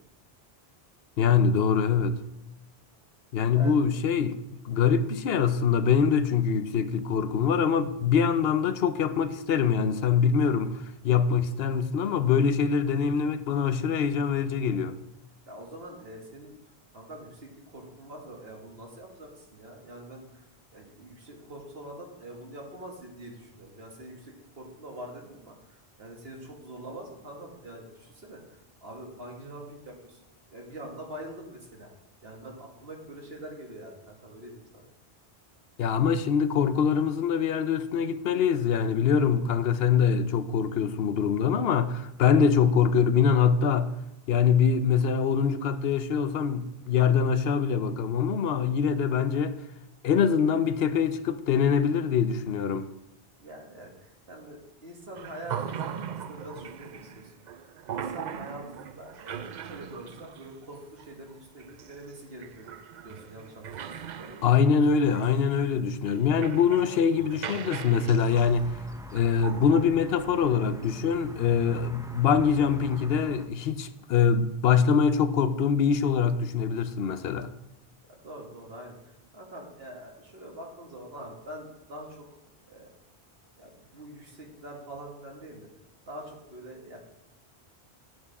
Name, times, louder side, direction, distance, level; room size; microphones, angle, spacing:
voice 1, 1.2-2.2 3.3-4.4 4.6-15.0 35.8-43.9 44.3-49.6 50.0-52.9 64.4-68.7 69.1-77.5, left 6 dB, 75° left, 0.8 m, -24 dB
voice 2, 3.5-3.9 4.7-4.8 15.5-16.5 16.9-20.5 20.7-28.4 28.8-30.2 30.5-31.9 32.2-34.9 53.4-62.7 63.0-64.5 78.1-82.3 82.7-82.9 83.6-85.7 86.1-87.0, right 1 dB, 70° right, 2.0 m, -44 dB
sound 1, 55.2-69.8, right 8 dB, 55° right, 0.5 m, -40 dB
sound 2, 68.3-73.5, equal, 5° right, 0.4 m, -45 dB
9.6 x 7.8 x 4.1 m
omnidirectional pair, 1.0 m